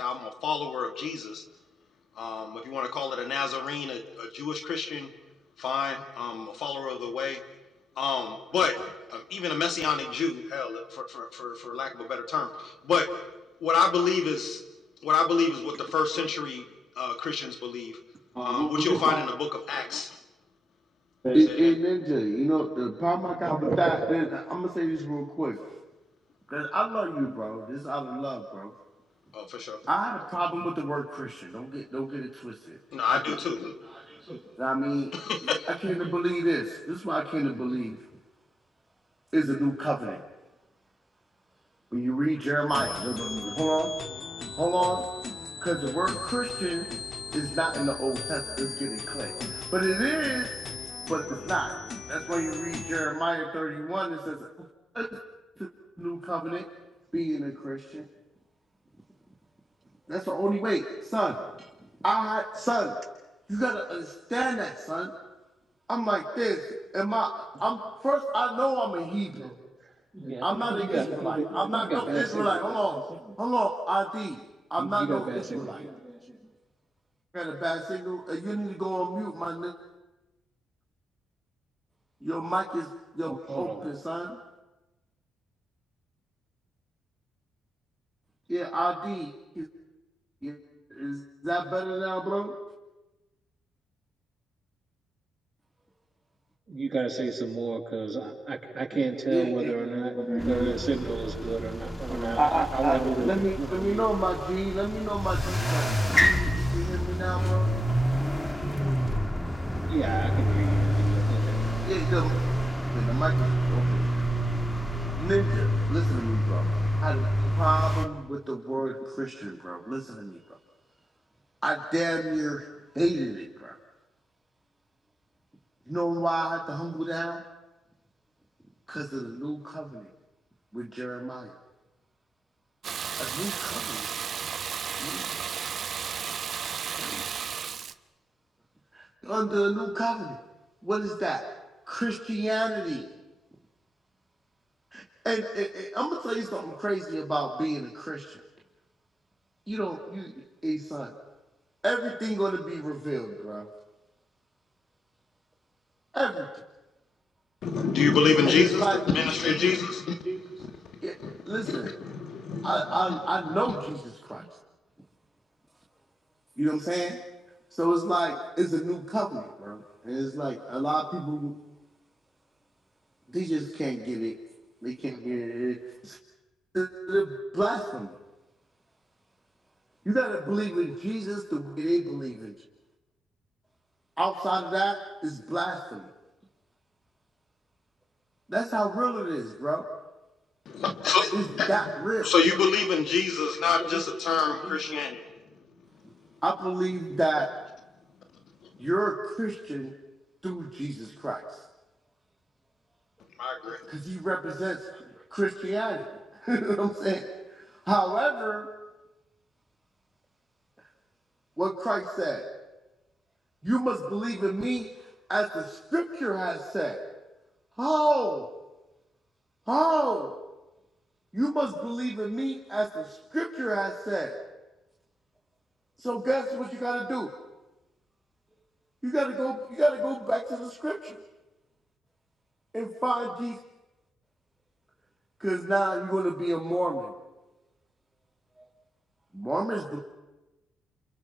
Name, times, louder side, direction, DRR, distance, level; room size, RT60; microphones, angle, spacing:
voice 1, 0.0-1.4 2.2-5.1 5.6-7.4 8.0-8.8 9.1-13.1 13.6-14.6 15.0-16.6 17.0-18.0 18.4-20.2 21.5-21.7 29.3-29.8 32.9-33.7 35.1-35.7 157.6-160.1 161.2-161.3 161.8-162.8 190.7-191.7 192.2-195.2 203.4-203.8, left 5 dB, 65° left, 6 dB, 2.8 m, -28 dB
voice 2, 18.3-19.2 21.2-25.6 26.5-28.7 29.9-32.8 33.0-33.4 33.8-35.1 35.4-38.0 39.3-40.2 41.9-43.9 44.6-45.1 45.6-46.9 47.3-50.5 51.1-51.7 52.1-54.5 54.9-55.2 55.6-55.7 56.0-56.7 57.1-58.1 60.1-61.7 62.0-63.0 63.5-65.1 65.9-66.7 66.9-69.5 70.1-74.4 74.7-76.4 77.3-79.7 82.2-84.4 88.5-89.7 90.4-90.6 90.9-92.5 99.3-100.7 102.1-107.7 111.0-111.1 111.7-112.3 112.9-114.2 115.2-116.7 117.0-117.2 117.6-120.4 121.6-122.7 122.9-123.8 125.9-127.5 128.9-130.1 130.7-131.6 133.2-134.1 135.0-135.3 136.7-137.3 138.9-140.4 140.8-141.4 141.9-143.1 144.9-148.4 149.7-150.3 150.6-151.1 151.8-153.7 156.1-156.5 158.4-159.7 160.2-160.4 161.0-161.2 161.5-161.9 162.6-164.5 166.6-167.2 167.7-171.6 173.3-174.3 174.8-176.2 176.7-178.1 180.0-182.5 184.2-186.1 188.5-189.8 191.3-192.3 193.8-195.0 196.4-197.5 198.8-199.9 200.4-201.6 203.9-206.1 206.4-208.7 211.6-212.5 213.6-214.9 215.3-217.0 217.8-218.4 219.7-220.3 221.3-224.4 226.0-227.3 229.0-231.2 232.7-233.6 235.4-237.1 239.3-240.0, right 1 dB, 5° right, -2 dB, 2.9 m, -29 dB
voice 3, 23.5-24.2 69.3-69.5 69.8-69.9 70.3-72.6 74.8-75.7 83.5-83.9 96.7-104.1 109.9-111.6, right 4 dB, 35° right, 0 dB, 6.8 m, -31 dB
sound 1, 42.7-53.1, left 4 dB, 45° left, 2.8 m, -37 dB
sound 2, 100.4-118.1, equal, 10° left, 2.2 m, -27 dB
Water tap faucet / Bathtub (filling or washing), 132.8-137.9, right 7 dB, 55° right, 1.2 m, -33 dB
29.0 x 28.5 x 6.1 m, 1.1 s
cardioid pair, 90°, 0 cm